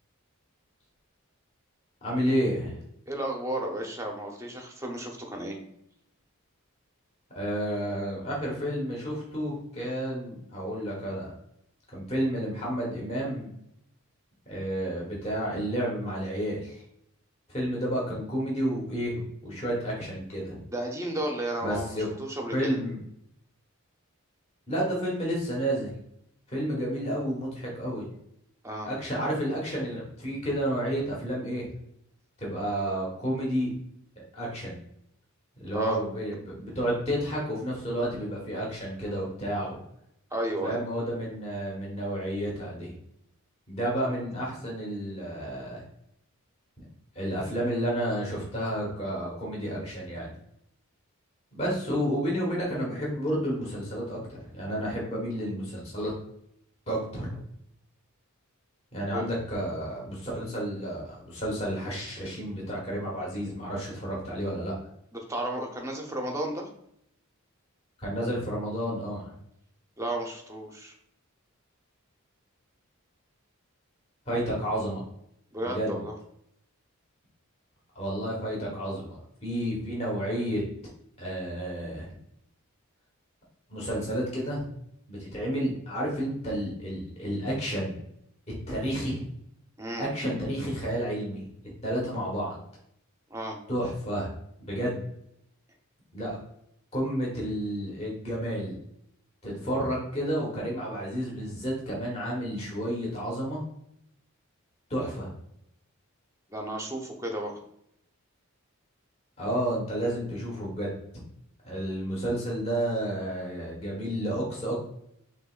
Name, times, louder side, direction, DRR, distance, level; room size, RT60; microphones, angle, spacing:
voice 1, 2.0-2.8 7.3-11.3 11.9-13.5 14.5-16.8 17.5-20.6 21.6-22.1 22.5-23.0 24.7-25.9 26.5-28.1 28.9-31.7 32.4-33.7 34.3-34.8 35.6-39.8 40.6-42.9 43.7-45.8 47.1-50.3 51.5-56.1 56.9-57.4 58.9-64.7 68.0-69.4 74.3-75.0 75.6-76.0 77.9-80.6 81.2-82.1 83.7-84.6 85.1-88.0 88.7-89.3 90.0-91.5 91.8-92.6 93.7-94.3 94.6-95.1 96.1-96.4 96.9-98.8 99.4-103.6 104.9-105.3 109.4-111.0 111.6-114.8, equal, 30° left, -3 dB, 1.2 m, -31 dB
voice 2, 3.1-5.6 20.7-22.8 28.6-28.9 35.7-36.0 40.3-40.8 44.0-44.1 59.1-59.3 65.3-66.7 70.0-70.9 75.5-76.1 89.8-90.1 93.3-93.6 106.5-107.6, right 1 dB, 15° right, 1 dB, 0.7 m, -33 dB
6.6 x 3.0 x 2.4 m, 0.74 s
head